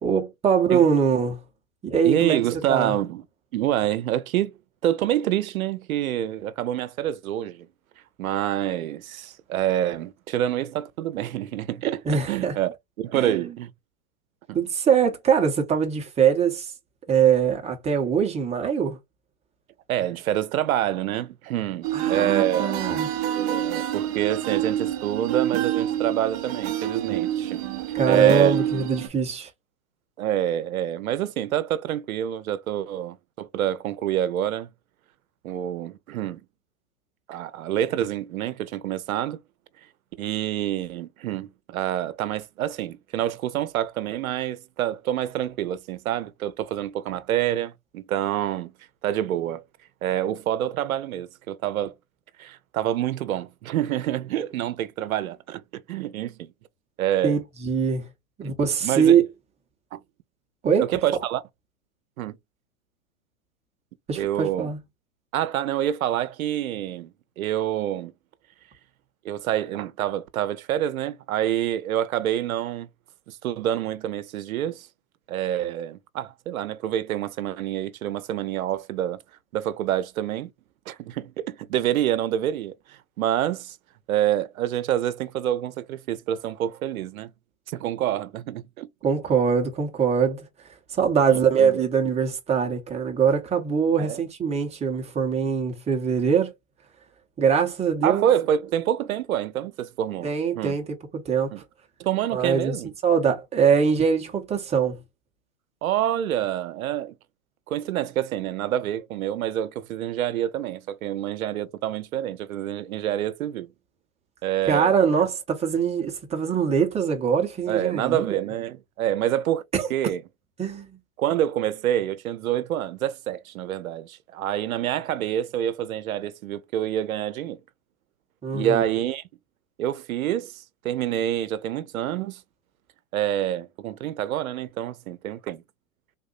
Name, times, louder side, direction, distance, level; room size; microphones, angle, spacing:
voice 1, 0.0-1.4 1.8-2.4 2.7-2.9 12.1-12.6 13.1-13.5 14.5-16.7 17.1-19.0 21.9-23.2 27.9-29.5 57.2-58.1 58.4-59.2 60.6-60.9 64.1-64.8 89.0-90.5 90.9-96.5 97.4-98.3 100.2-101.6 102.3-102.7 103.0-105.0 114.7-118.4 119.7-119.9 120.6-120.9 128.4-128.8, right 7 dB, 15° right, 0.9 m, -22 dB
voice 2, 2.0-3.2 3.5-4.6 4.8-7.7 8.2-13.7 14.5-14.6 19.9-22.9 23.3-27.6 28.1-28.5 30.2-34.7 35.4-36.4 37.3-39.4 40.2-48.7 49.0-49.6 50.0-51.9 52.4-56.5 57.0-57.4 58.4-58.5 58.8-59.2 59.9-60.0 60.8-61.4 62.2-62.4 64.2-64.7 65.3-68.1 69.2-72.9 73.3-74.9 75.3-79.2 79.5-80.5 80.9-83.8 84.1-87.3 87.7-88.9 91.3-91.7 94.0-94.2 98.0-100.8 101.5-101.6 102.0-102.9 105.8-107.2 107.7-113.7 114.4-115.0 117.7-119.6 119.9-120.2 121.2-127.6 128.5-129.2 129.8-132.4 133.1-135.6, right 11 dB, 75° right, 0.7 m, -27 dB
sound 1, 21.8-29.1, right 12 dB, 50° right, 0.9 m, -27 dB
3.6 x 2.6 x 2.5 m
hypercardioid pair, 115°, 42 cm